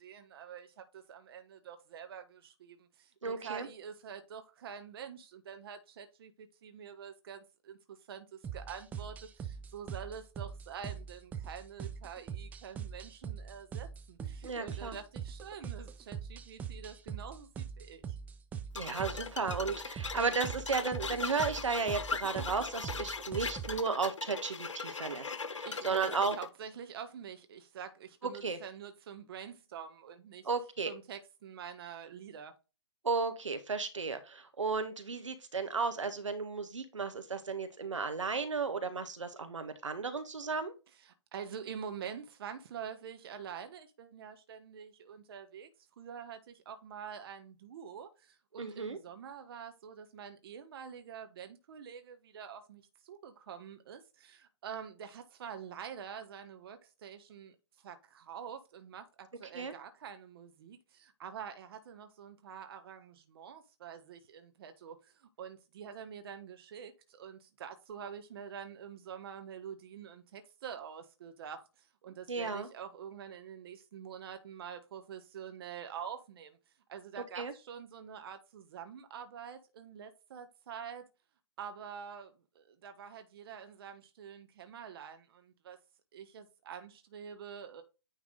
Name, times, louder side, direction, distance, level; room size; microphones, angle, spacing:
voice 1, 0.0-18.2 25.6-30.5 30.9-32.5 41.0-45.7 46.0-57.6 57.8-76.6 76.9-81.0 81.6-85.8 86.1-87.8, right 7 dB, 50° right, 1.2 m, -46 dB
voice 2, 3.2-3.7 14.4-15.0 18.7-26.3 28.2-28.6 30.4-30.9 33.0-40.7 48.6-49.0 59.5-59.7 72.3-72.7 77.3-77.5, right 4 dB, 85° right, 1.6 m, -34 dB
sound 1, 8.4-23.8, right 7 dB, 10° right, 0.5 m, -43 dB
sound 2, 18.7-26.5, left 4 dB, 85° left, 1.1 m, -39 dB
9.6 x 3.5 x 3.9 m
hypercardioid pair, 135°, 15 cm